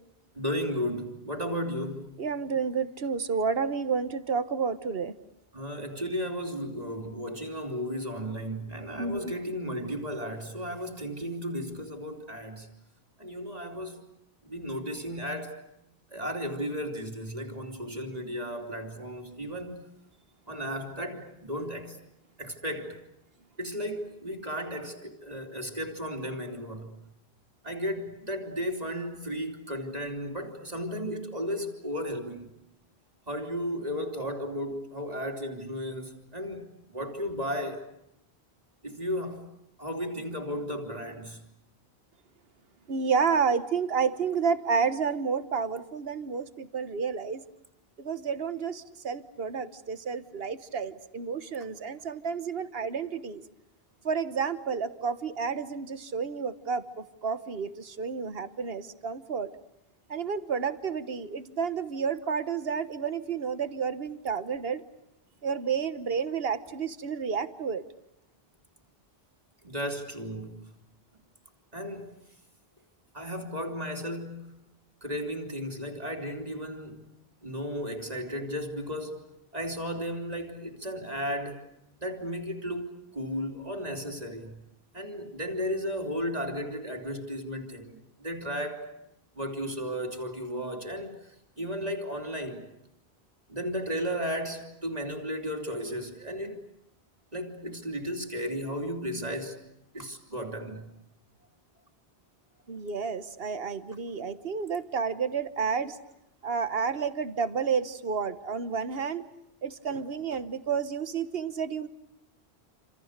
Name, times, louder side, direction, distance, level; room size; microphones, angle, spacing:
voice 1, 0.4-2.2 5.5-12.7 13.2-14.0 14.4-15.6 16.1-19.8 20.5-22.0 22.4-23.0 23.6-26.9 27.6-32.5 33.3-37.9 38.8-39.5 39.8-41.4 69.6-70.7 71.7-72.1 73.1-74.5 75.0-77.1 77.4-79.3 79.5-81.6 82.0-84.6 84.9-88.9 89.4-91.2 91.6-92.6 93.5-96.6 97.3-99.6 99.9-100.9, equal, 40° right, 3.5 m, -34 dB
voice 2, 2.2-5.1 9.0-9.3 42.9-47.4 48.0-53.4 54.0-59.5 60.1-64.8 65.4-67.8 102.7-106.0 106.4-109.2 109.6-111.9, right 6 dB, 70° right, 1.5 m, -30 dB
28.0 x 27.5 x 6.7 m
omnidirectional pair, 1.1 m